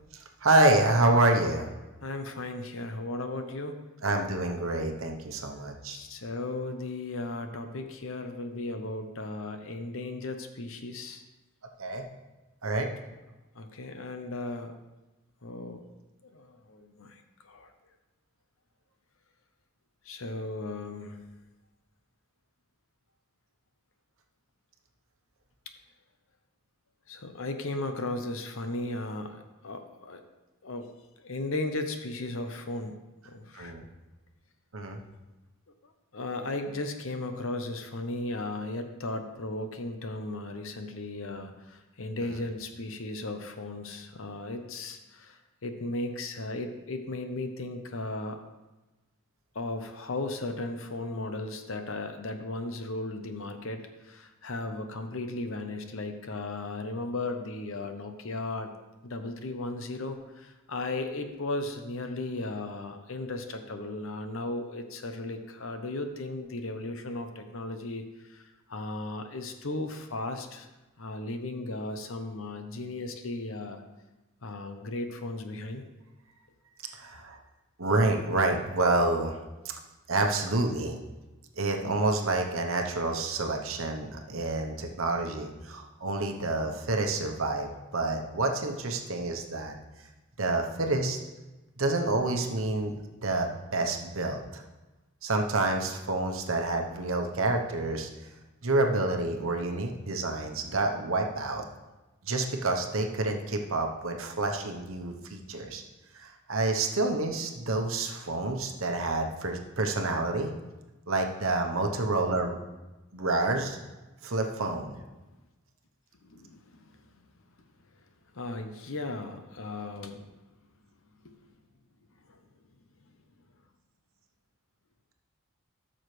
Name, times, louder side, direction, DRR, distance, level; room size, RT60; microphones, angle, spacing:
voice 1, 0.1-1.7 4.0-6.0 11.8-12.0 12.6-12.9 33.5-33.8 34.7-35.0 76.8-77.4 77.8-79.4 80.1-81.0 81.6-89.8 90.4-91.2 91.8-92.9 93.2-94.6 95.2-98.1 98.6-101.6 102.2-105.8 106.2-110.5 111.1-112.6 113.1-113.8 114.2-115.0, right 2 dB, 65° right, 3 dB, 1.0 m, -28 dB
voice 2, 2.0-3.8 5.8-11.2 13.5-14.7 15.4-15.8 16.3-17.7 20.1-21.2 27.1-30.2 30.6-30.9 31.2-33.0 33.2-33.7 36.1-48.4 49.5-58.7 59.0-68.0 68.3-70.7 71.0-73.8 74.4-75.8 116.2-116.8 118.3-120.2 121.2-121.3 122.3-122.4, left 2 dB, 65° left, 7 dB, 0.9 m, -36 dB
13.5 x 6.5 x 3.3 m, 1.1 s
head